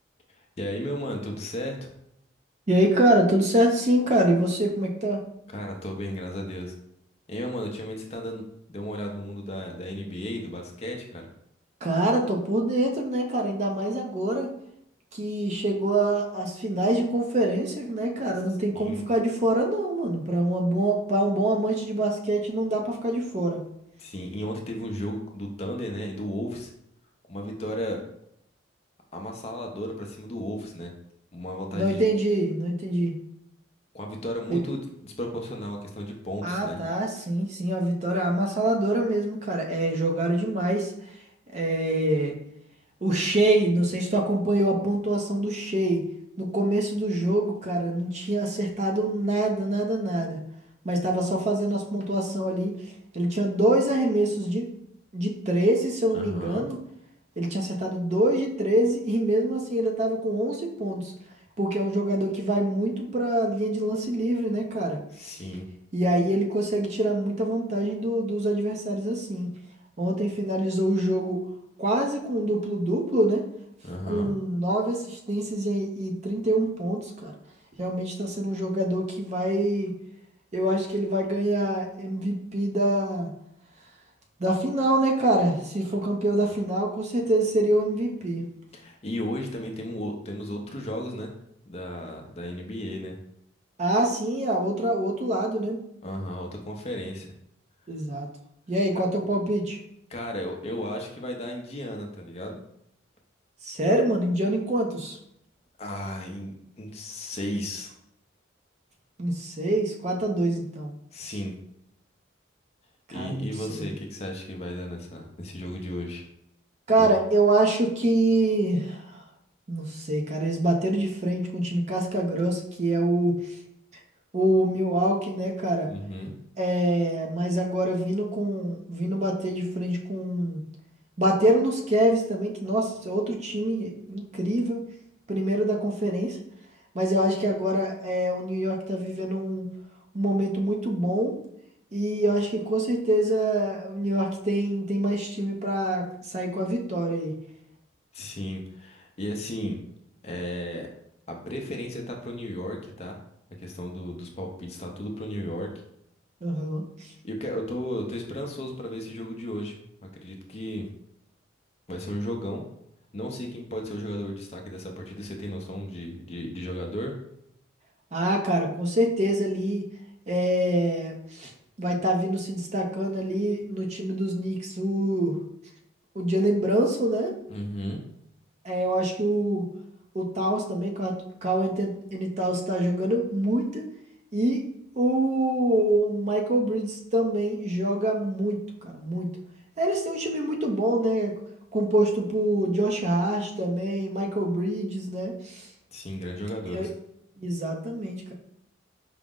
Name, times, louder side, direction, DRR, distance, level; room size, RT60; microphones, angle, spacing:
voice 1, 0.3-1.9 5.5-6.7 7.3-8.4 8.7-11.3 18.7-19.0 24.0-26.7 27.3-28.0 29.1-30.9 31.3-32.1 33.9-36.8 56.1-56.7 65.1-65.7 73.8-74.3 88.7-91.3 91.7-93.2 96.0-97.3 100.1-102.6 105.8-107.9 111.1-111.6 113.1-116.2 117.0-117.2 125.9-126.3 148.1-149.8 150.2-150.9 151.3-153.2 153.6-155.7 157.2-159.9 160.1-160.8 161.9-162.6 163.1-167.1 177.5-178.0 195.9-196.9, equal, 30° left, 2 dB, 0.5 m, -34 dB
voice 2, 2.7-5.2 11.8-14.5 15.1-23.6 31.7-33.1 34.5-34.6 36.4-40.9 41.5-42.4 43.0-46.0 46.4-50.4 50.8-52.7 53.1-54.7 55.1-56.8 57.4-61.1 61.6-65.4 65.9-69.5 70.0-71.4 71.8-73.4 74.1-77.3 77.8-79.9 80.5-83.3 84.4-88.4 93.8-95.8 97.9-98.3 98.7-99.8 103.6-105.2 109.2-110.9 111.2-111.3 113.1-113.9 116.9-119.2 119.7-123.5 124.3-125.9 126.6-130.6 131.2-134.8 135.3-136.4 136.9-139.7 140.1-141.4 141.9-147.3 156.4-157.1 168.1-169.8 170.3-171.5 171.8-175.4 176.1-177.3 178.6-179.7 180.1-183.8 184.3-184.6 185.0-189.3 189.8-191.3 191.7-195.7 196.7-196.9 197.4-198.3, right 1 dB, 35° right, 2 dB, 0.5 m, -25 dB
4.8 x 2.0 x 3.6 m, 0.75 s
head